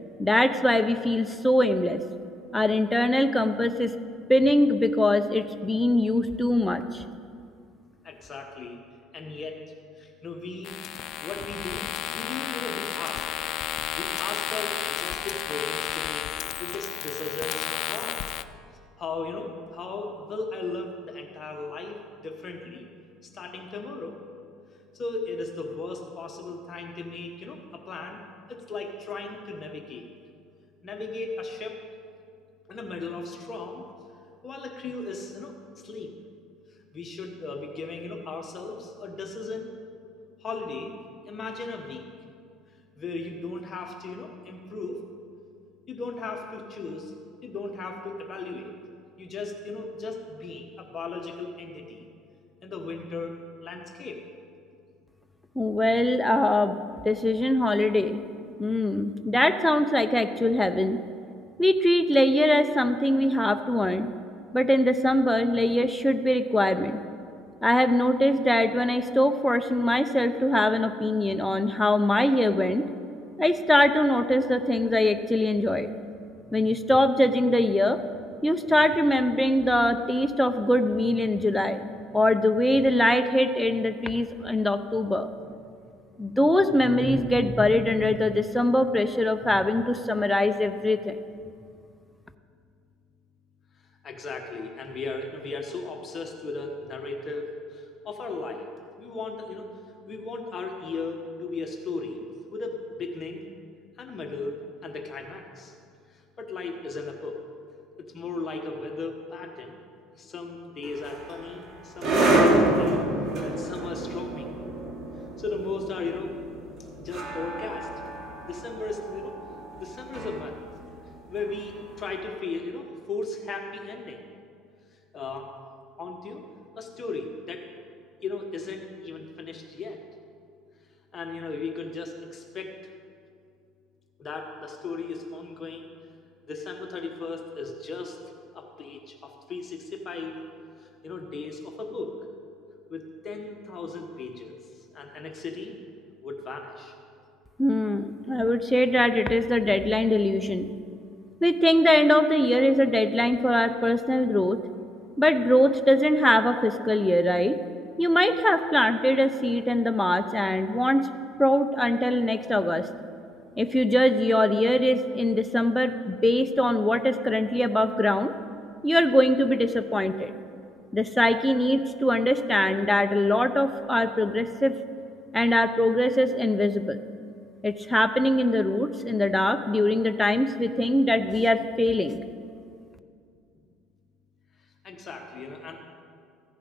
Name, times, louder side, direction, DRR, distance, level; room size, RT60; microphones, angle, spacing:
voice 1, 0.2-2.0 2.5-3.9 4.3-7.0 55.6-56.8 57.0-58.2 58.6-61.0 61.6-64.1 64.5-67.0 67.6-72.9 73.4-75.9 76.5-78.0 78.4-81.8 82.1-85.3 86.2-91.2 147.6-150.7 151.4-154.6 155.2-157.6 158.0-161.0 161.4-162.8 163.6-168.3 168.8-170.3 170.9-174.7 175.3-177.0 177.6-182.2, left 1 dB, 5° left, 7 dB, 0.6 m, -22 dB
voice 2, 8.0-8.8 9.1-9.6 10.0-10.7 11.2-11.9 12.1-13.2 14.0-16.3 16.6-18.2 19.0-22.9 23.3-24.2 24.9-28.2 28.5-30.1 30.8-31.8 32.7-33.8 34.4-35.5 35.8-36.1 36.9-39.7 40.4-40.9 41.3-42.1 43.0-45.0 45.9-47.1 47.4-48.7 49.2-52.1 52.6-54.2 94.0-98.7 99.0-99.7 100.1-102.3 102.5-103.4 104.0-105.7 106.4-107.3 108.1-109.8 110.2-113.0 113.4-114.5 115.4-116.3 117.0-117.9 118.5-119.3 119.8-120.6 121.3-124.2 125.1-125.5 126.0-126.4 126.8-127.6 128.2-130.0 131.1-132.7 134.2-135.9 136.5-138.2 138.5-140.3 141.0-142.1 142.9-144.5 144.9-145.7 146.2-147.0 153.3-153.4 184.8-185.8, left 3 dB, 35° left, 2 dB, 1.2 m, -36 dB
sound 1, 10.6-18.4, left 11 dB, 55° left, 0.5 m, -32 dB
sound 2, 110.8-122.0, right 1 dB, 45° right, 2.7 m, -28 dB
15.0 x 9.9 x 5.2 m, 2.4 s
cardioid pair, 120°, 0 cm